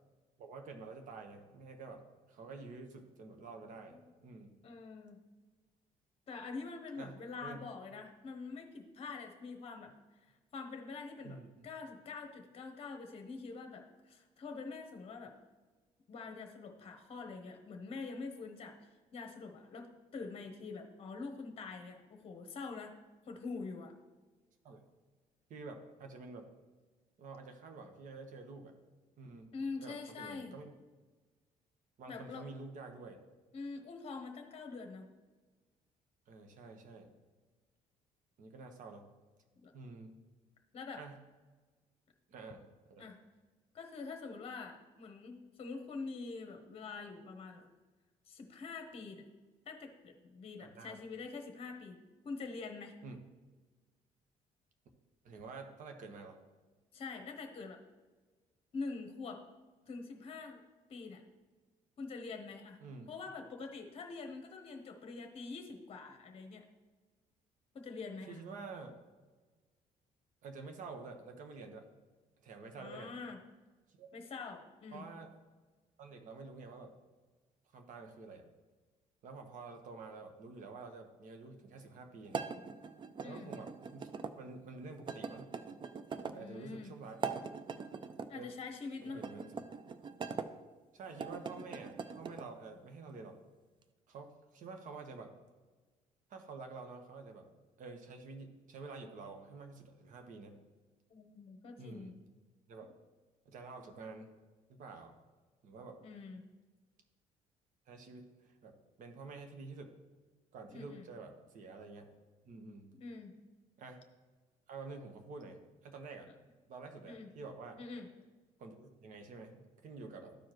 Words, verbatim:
บอกว่าเกิดมาแล้วจะตายเนี่ยแม่ก็แบบเขาก็ยื้อสุดจนรอดมาได้อืมเออแต่อันนี้มันเป็นแบอ่ะบเวลาเรื่องบอกเลยนะมันไม่ผิดพลาดเลยมีความแบบความเป็นไปได้ที่เป็นแบบอืมเก้าสิบเก้าจุดเก้าเก้าเปอร์เซ็นต์ที่คิดว่าแบบโทษเป็นแม่สมมติว่าแบบวางยาสลบผ่าคลอดอะไรเงี้ยเหมือนแม่ยังไม่ฟื้นจากยาสลบอ่ะแล้วตื่นมาอีกทีแบบอ๋อลูกคุณตายเนี่ยโอ้โหเศร้าแล้วหดหู่อยู่อ่ะเอาเลยคือแบบอาจจะเป็นแบบเราอาจจะคาดหวังที่จะได้เจอลูกแบบอืมอืมแบบคนใช่ใช่อื่นต้องบางแบบเราคนเขามีลูกยากด้วยอืมอุ้มท้องมาตั้งเก้าเดือนนะเออใช่ใช่อันนี้ก็น่าเศร้าแล้วอืมแล้วแบบ อ่ะอ่าอ่ะก็คือถ้าสมมติว่าเหมือนสมมุติคุณมีแบบเวลาอยู่ประมาณสิบห้าปีเนี่ยตั้งแต่เกิดปีแบบใช้อ่าได้ชีวิตได้แค่สิบห้าปีคุณจะเรียนไหมอืมหมายถึงว่าตั้งแต่เกิดมาหรอใช่ตั้งแต่เกิดแบบหนึ่งขวบถึงสิบห้าปีเนี่ยคุณจะเรียนไหมอ่ะอืมเพราะว่าแบบปกติถ้าเรียนมันก็ต้องเรียนจบปริญญาตรียี่สิบกว่าอะไรเนี่ยคุณจะเรียนไหมอ่ะคือคิดว่าอาจจะไม่เศร้าแต่แล้วก็ไม่เรียนด้วยแถมไม่เศอ่ร้าด้วยาไม่เศร้าอืมเพราะว่าตอนเด็กเราไม่รู้ไงว่าแบบความตายมันคืออะไรแล้วพอพอเราโตมาเรารู้อยู่แล้วว่าเราจะมีอายุถึงแค่สิบห้าปีเองอืมแล้วก็คงแบบมันมันเป็นเรื่องปกติมั้งอือาจจะรู้สึกโชคร้ายมอาจจะใช้ชีวิตเนาะคนอื่นมันใช่คิดว่าพ่อแม่พ่อแม่เราเออไม่ให้เราเรียนหรอกเขาคิดว่าเขาอาจจะแบบถ้าเขารักเราเนาะเขาอาจจะแบบเออใช้ชีวิตใช้เวลาอยู่กับเราให้มากที่สุดสิบห้าปีเนี่ยอืมก็จริงอืมจะแบบอาจารย์เล่าประสบการณ์หรือเปล่าหรือว่าแบบอืมใช้ชีวิตแบบเป็นพ่อแม่ให้ที่ดีที่สุดก่อนที่ลูกอืมอืมจะแบบเสียอะไรเงี้ยอืมอืมอืมอ่ะเอาเรื่องผมก็พูดหน่อยถ้าตอนแรกอ่ะตอนแรกสุดอืมเนี่ยที่บอกว่าอืมอืมผมจะรู้สึกยังไงใช่ไหมขึ้นอยู่กับ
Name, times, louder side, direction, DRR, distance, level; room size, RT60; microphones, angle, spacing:
voice 1, 0.4-4.5 7.0-7.6 11.2-11.7 24.6-24.8 25.5-26.5 27.2-28.7 29.2-29.5 29.8-30.7 32.0-33.2 36.3-37.1 38.4-39.1 39.7-40.2 41.0-41.2 42.3-43.1 50.6-51.0 53.0-53.2 55.2-56.4 62.8-63.2 68.3-69.0 70.4-71.9 72.4-73.1 74.0-74.1 74.9-75.3 76.0-76.9 77.7-78.4 79.2-82.5 83.2-84.1 84.3-85.5 86.3-87.2 88.3-88.5 89.0-89.6 90.9-93.4 94.1-95.3 96.3-97.5 97.8-100.6 101.8-102.1 102.7-102.9 103.4-104.3 104.7-105.1 105.6-106.0 107.9-109.9 110.5-112.1 112.5-112.9 113.8-114.0 114.7-116.3 116.7-117.8 118.6-120.4, right 3 dB, 65° right, 4 dB, 1.2 m, -49 dB
voice 2, 4.6-5.2 6.3-9.9 10.3-11.4 11.6-15.3 16.1-18.8 19.1-23.0 23.2-23.9 29.5-30.5 32.1-32.5 33.5-35.1 39.6-39.7 40.7-41.0 43.0-43.2 43.7-47.6 48.3-49.2 49.7-52.0 52.2-53.0 56.9-57.8 58.7-59.4 59.9-60.6 60.9-61.2 62.0-62.8 63.1-66.7 67.7-68.4 72.8-73.4 74.1-75.0 83.2-83.5 86.3-86.9 88.3-89.2 101.1-102.1 106.0-106.4 110.7-111.0 112.9-113.3 117.1-117.3 117.8-118.1, left 4 dB, 40° left, 4 dB, 1.0 m, -45 dB
sound 1, 82.3-84.3 85.1-86.4 87.1-88.3 89.2-90.5 91.1-92.5, right 5 dB, 35° right, 0.5 m, -42 dB
13.5 x 4.8 x 3.0 m, 1.3 s
cardioid pair, 120°, 15 cm